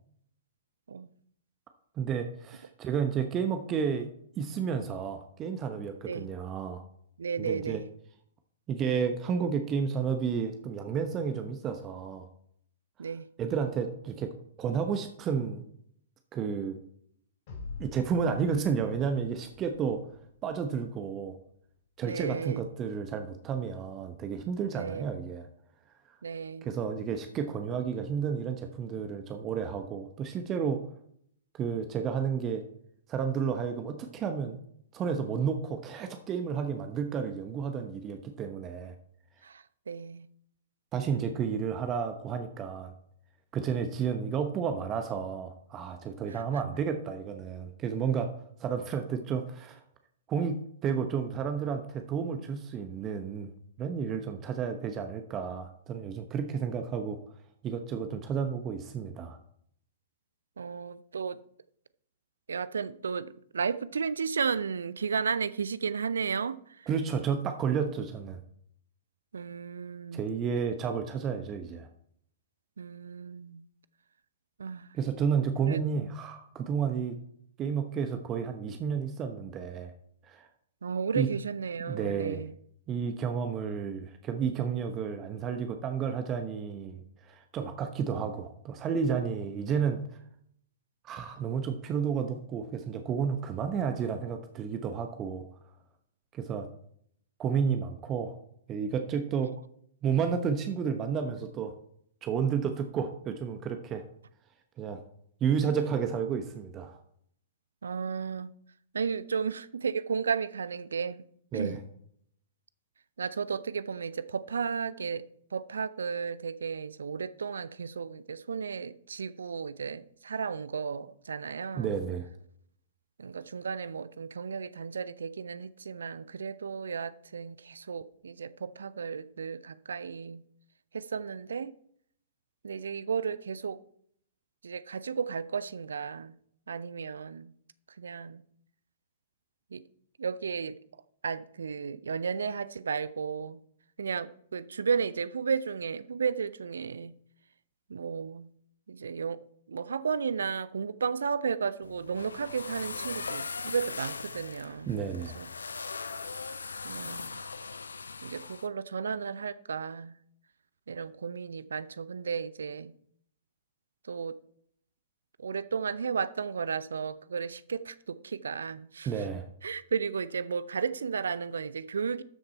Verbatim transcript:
어, 근데 제가 이제 게임 업계에 있으면서 게임 네. 산업이었거든요. 근데 이제 네네네. 이게 한국의 게임 산업이 좀 양면성이 좀 있어서 네. 애들한테 이렇게 권하고 싶은 그 이 제품은 아니거든요. 왜냐하면 이게 쉽게 또 빠져들고 절제 같은 네. 것들을 잘 못하면 되게 네. 힘들잖아요, 이게. 네. 그래서 이게 쉽게 권유하기가 힘든 이런 제품들을 좀 오래 하고 또 실제로 그 제가 하는 게 사람들로 하여금 어떻게 하면 손에서 못 놓고 계속 게임을 하게 만들까를 연구하던 일이었기 때문에 네. 다시 이제 그 일을 하라고 하니까 그 전에 지은 이가 업보가 많아서 아, 저 더 이상 하면 안 되겠다, 이거는. 그래서 뭔가 사람들한테 좀 공익되고 좀 사람들한테 도움을 줄 수 있는 그런 일을 좀 찾아야 되지 않을까. 저는 요즘 그렇게 생각하고 이것저것 좀 찾아보고 있습니다. 어, 또, 여하튼 또, 라이프 트랜지션 기간 안에 계시긴 하네요. 그렇죠. 저 딱 걸렸죠, 저는. 음, 제이의 잡을 찾아야죠, 이제. 음, 아, 그래서 저는 이제 그래, 고민이, 하, 그동안 이 게임 업계에서 거의 한 이십 년 있었는데, 어, 오래 이, 계셨네요. 네, 네. 이 경험을, 경- 이 경력을 안 살리고 딴 걸 하자니 좀 아깝기도 하고, 또 살리자니 이제는 하, 너무 좀 피로도가 높고, 그래서 이제 그거는 그만해야지라는 생각도 들기도 하고, 그래서 고민이 많고, 이것저것 또 못 만났던 친구들 만나면서 또 조언들도 듣고, 요즘은 그렇게 그냥 유유자적하게 살고 있습니다. 아, 아니, 좀 되게 공감이 가는 게, 네. 그러니까 저도 어떻게 보면 이제 법학에, 법학을 되게 이제 오랫동안 계속 이제 손에 쥐고 이제 살아온 거잖아요. 네네. 그러니까 중간에 뭐 좀 경력이 단절이 되기는 했지만, 그래도 여하튼 계속 이제 법학을 늘 가까이 했었는데, 근데 이제 이거를 계속 이제 가지고 갈 것인가, 아니면 그냥 이, 여기에 아, 그 연연해 하지 말고 그냥 그 주변에 이제 후배 중에 후배들 중에 뭐 이제 영, 뭐 학원이나 공부방 사업 해가지고 넉넉하게 사는 친구들 후배들 많거든요. 네네. 그래서 그냥 이게 그걸로 전환을 할까 이런 고민이 많죠. 근데 이제 또 오랫동안 해왔던 거라서 그거를 쉽게 탁 놓기가 네. 그리고 이제 뭘 가르친다라는 건 이제 교육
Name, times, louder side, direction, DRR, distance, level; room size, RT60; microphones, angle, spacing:
voice 1, 2.0-4.1 4.4-6.8 7.4-7.8 8.7-12.3 13.4-14.3 14.6-15.6 16.3-16.8 17.8-20.0 20.4-21.3 22.0-25.5 26.6-30.8 31.5-32.6 33.1-34.6 34.9-38.9 40.9-42.9 43.5-48.3 48.6-49.8 50.3-53.5 53.8-57.2 57.6-59.4 66.9-68.4 70.1-71.9 74.9-77.2 77.6-79.9 80.2-80.5 81.1-81.3 81.8-82.4 82.9-90.2 91.0-95.5 96.3-96.6 97.4-98.4 98.7-99.5 100.0-101.7 102.2-104.0 104.8-105.0 105.4-107.0 111.5-111.8 121.7-122.3 154.9-155.4 169.0-169.5, right 6 dB, 25° right, 6 dB, 1.0 m, -31 dB
voice 2, 7.2-7.9 13.0-13.2 22.0-22.7 24.7-25.1 26.2-26.7 39.4-40.3 46.3-46.4 60.6-61.4 62.5-66.9 69.3-70.2 72.8-73.6 74.6-74.9 75.6-76.1 80.8-82.5 107.8-108.5 108.9-111.2 111.5-111.8 113.2-115.2 115.5-121.9 123.2-130.4 130.9-131.7 132.6-133.8 134.6-136.4 136.7-137.5 138.0-138.4 139.7-139.8 140.2-140.8 141.2-143.6 144.0-147.1 147.9-148.5 148.9-149.4 149.7-155.5 156.8-157.4 158.2-160.2 160.9-162.9 164.1-164.4 165.4-169.2 169.6-172.2, right 6 dB, 70° right, 16 dB, 0.5 m, -33 dB
sound 1, 17.5-20.8, left 4 dB, 50° left, 4.3 m, -45 dB
sound 2, 151.8-158.7, left 4 dB, 75° left, 0.6 m, -39 dB
13.0 x 6.5 x 4.4 m, 0.65 s
figure-of-eight pair, 110°, 0 cm